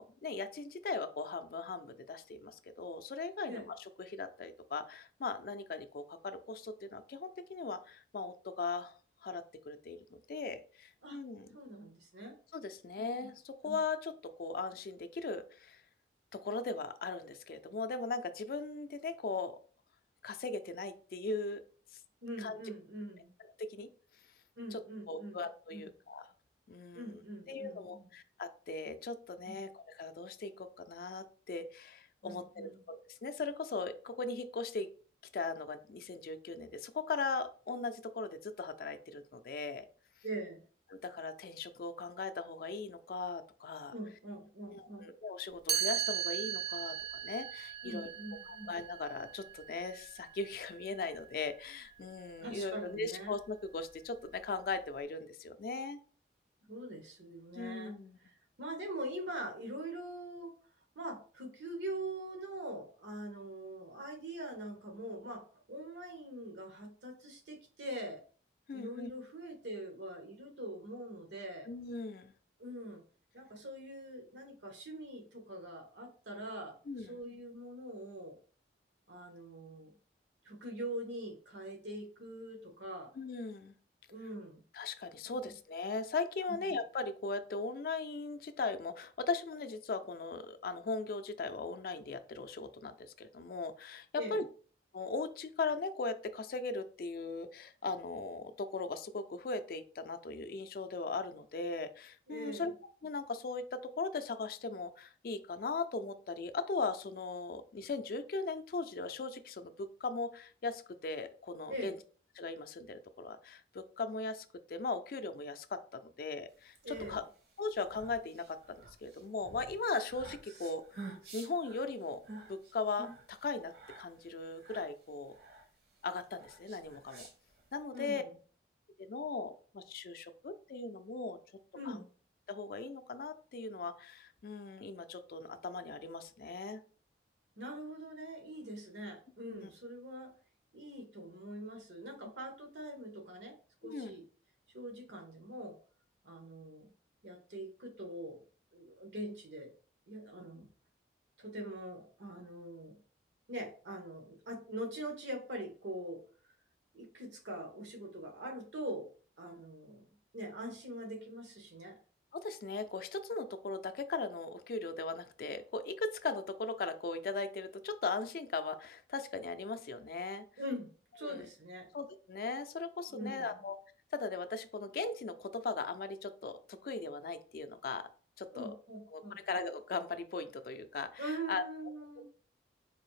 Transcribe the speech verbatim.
ね、家賃自体はこう半分半分で出していますけど、それ以外の、ま、ええ。食費だったりとか、まあ、何かにこうかかるコストっていうのは基本的には、ま、夫が払ってくれているので、うあ、ん。そうなんですね。そうですね。うん、そこうん。はちょっとこう安心できるところではあるんですけれども、でもなんか自分でね、こう稼げてないっていう、すうんうん感じメンうん。タル的に、ちょっとうんうんこう不安といううんうん。か、ううんうんん、っていうのもうんうん。あって、ちょっとね、うん。これからどうしていこっかなってうん思ってるとこうん。ろですね。それこそここに引っ越してきたのがにせんじゅうきゅうねんで、そこからおんなじところでずっと働いてるので、ええ。だから転職を考えた方がいいのかとか、うんうんううん、で、んうん。お仕事を増やした方がいいのかとかね、うんう色々こう考えんうん。ながら、ちょっとね、先行きが見えないので、うん、確か色々ね、試行にね。錯誤してちょっとね、考えてはいるんですよね。そうですようね。ん。ま、でも今色々、ま、副業の、あの、アイディアなんかも、ま、オンラインが発達してきて、ふんふん。色々増えてはいると思うので、うん。うん、なんかそういう何か趣味とかがあったら、うん。そういうものを、あの、副業に変えていくとか、うん。うん。確かにそうでうん。すね。最近はね、やうん。っぱりこうやってオンライン自体も私もね、実はこの、あの、本業自体はオンラインでやってるお仕事なんですけれども、やっぱり、ええ。お家からね、こうやって稼げるっていう、あの、ところがすごく増えていったなという印象ではあるので、うん、それええ。もなんかそういったところで探してもいいかなと思ったり、あとはそのにせんじゅうきゅうねん当時では正直その物価も安くて、この現地ええ。私が今住んでるところは、物価も安くて、ま、お給料も安かったので、ちょっとかええ。当時は考えていなかったんですけれども、ま、今は正直こう、日本よりも物価は高いなって感じるぐらいこう、上がったんですね、何もかも。なので、うん。での、ま、就職っていうのもちょっと考うん。た方がいいのかなっていうのは、うん、今ちょっと頭にありますね。なるほどね、いいですね。うん、うん。それはいいと思います。なんかパートタイムとかね、少うん。し小時間でも、あの、やっていくと、う現地で、いや、あの、とても、あの、ね、あの、あ、後々やっぱりこう、いくつかお仕事があると、あの、ね、安心ができますしね。そうですね、こうひとつのところだけからのお給料ではなくて、こういくつかのところからこういただいてると、ちょっと安心感は確かにありますよね。うん、そうでうん、すね。そうですね。それこそうね、あの、ん。ただね、私この現地の言葉があまりちょっと得意ではないっていうのが、ちょっうんと、うんこう、うん。これからがの頑張りポイントというか、うあのーん。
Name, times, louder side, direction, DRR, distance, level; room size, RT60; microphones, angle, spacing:
voice 1, 0.0-8.9 9.2-11.5 12.5-15.8 16.3-19.6 20.2-21.6 21.9-22.0 22.4-22.6 23.6-23.9 24.7-24.8 25.1-26.3 26.7-27.2 27.5-34.9 35.3-39.9 40.9-43.9 44.7-46.9 47.2-48.1 48.5-56.0 57.5-58.2 68.7-69.1 71.6-72.3 76.9-77.2 83.2-83.7 84.7-94.4 94.9-102.7 103.0-112.0 112.4-117.2 117.6-118.6 119.0-122.2 122.5-125.3 126.0-127.3 127.7-128.2 129.0-131.4 131.9-132.0 132.5-136.8 139.5-139.7 143.8-144.2 162.3-170.4 171.2-171.5 171.9-173.8 174.1-178.1 178.4-178.7 179.1-181.6, left 3 dB, 55° left, 9 dB, 0.3 m, -39 dB
voice 2, 11.5-12.4 13.0-13.3 13.6-13.8 22.2-23.3 24.6-25.4 25.7-25.9 26.9-28.1 29.5-29.6 32.2-32.8 40.2-40.6 43.9-45.1 47.8-48.7 52.4-53.4 56.7-58.0 58.2-58.3 58.6-60.5 60.9-68.2 68.7-71.7 72.6-73.0 73.3-78.4 79.1-79.9 80.4-83.1 84.1-84.6 85.2-85.5 86.5-86.8 94.2-94.4 102.3-102.7 111.7-112.0 116.8-117.2 127.9-128.3 131.7-132.1 137.6-140.3 140.7-143.6 143.8-144.2 144.7-145.7 146.2-146.9 147.2-148.4 148.7-149.7 150.1-150.7 151.4-152.9 153.5-156.2 156.9-159.1 159.4-160.1 160.3-162.0 170.6-170.9 171.1-171.9 173.1-173.6 178.5-179.4 181.2-182.2, right 1 dB, 90° right, 3 dB, 1.1 m, -43 dB
Chime, 45.7-51.5, right 10 dB, 25° right, 0.3 m, -38 dB
sound 1, 116.6-127.8, right 3 dB, 60° right, 0.8 m, -52 dB
4.0 x 2.7 x 3.1 m, 0.41 s
head